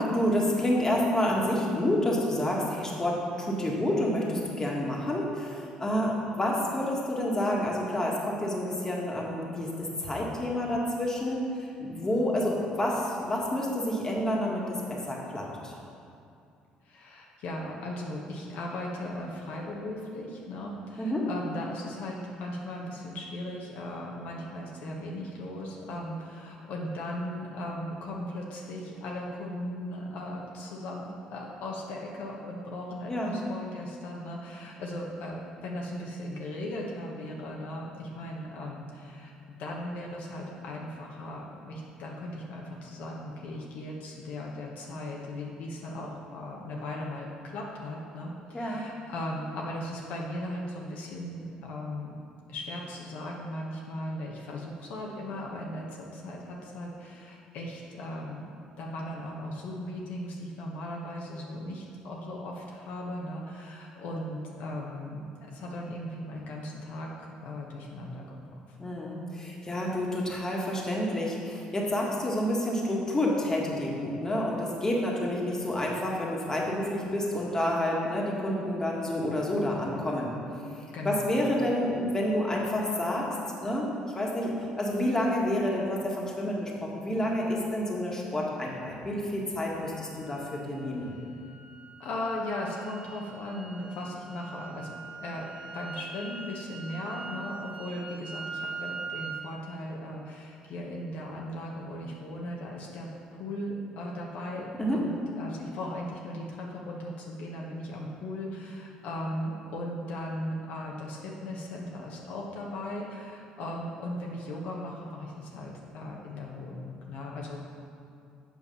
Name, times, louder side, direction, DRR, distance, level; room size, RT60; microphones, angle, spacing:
voice 1, 0.0-15.7 21.0-21.3 33.1-33.4 48.5-48.8 68.8-80.3 81.0-83.2 83.6-91.2 104.8-105.0, left 1 dB, 20° left, -3 dB, 1.7 m, -29 dB
voice 2, 16.8-39.3 39.6-52.2 52.5-58.4 58.8-67.1 67.4-68.9 80.9-81.4 92.0-103.1 103.4-117.6, left 1 dB, 75° left, -2 dB, 1.1 m, -37 dB
sound 1, 89.8-99.5, right 4 dB, 35° right, 0.9 m, -42 dB
7.5 x 5.3 x 5.5 m, 2.5 s
supercardioid pair, 85°, 3 cm